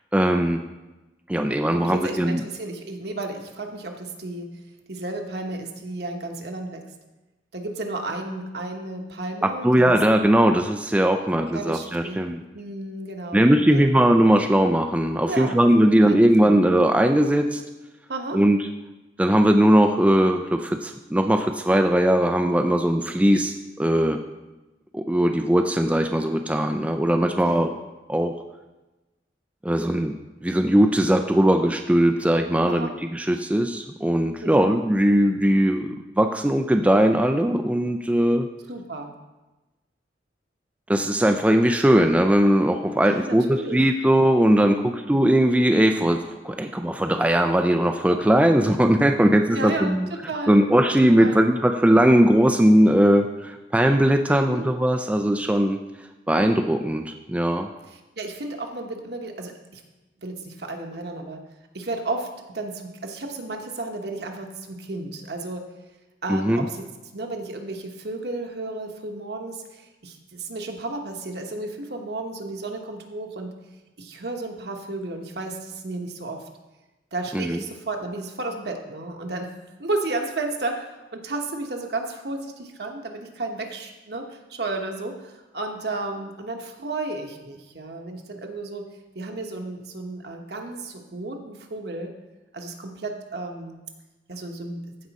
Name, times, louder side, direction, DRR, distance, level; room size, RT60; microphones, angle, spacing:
voice 1, 0.1-0.6 1.3-2.4 9.6-12.4 13.3-17.6 18.3-18.6 19.2-24.2 24.9-27.7 28.1-28.3 29.6-30.1 30.4-38.5 40.9-50.1 50.5-55.8 56.3-57.7 66.3-66.7 77.3-77.6, right 1 dB, 5° right, 5 dB, 0.3 m, -19 dB
voice 2, 1.7-4.5 4.9-6.8 7.5-10.0 11.5-13.9 15.3-16.2 16.4-16.6 18.1-18.4 27.5-27.7 32.7-32.9 34.4-34.7 38.7-39.1 43.0-43.8 44.5-45.0 49.5-50.6 51.1-51.4 54.3-54.7 57.9-59.8 60.2-61.4 61.7-65.6 66.2-66.9 67.1-73.5 74.0-76.4 77.1-79.5 79.8-88.8 89.1-92.1 92.5-93.8 94.3-94.8, right 2 dB, 65° right, 3 dB, 1.1 m, -33 dB
14.5 x 5.0 x 4.1 m, 1.1 s
head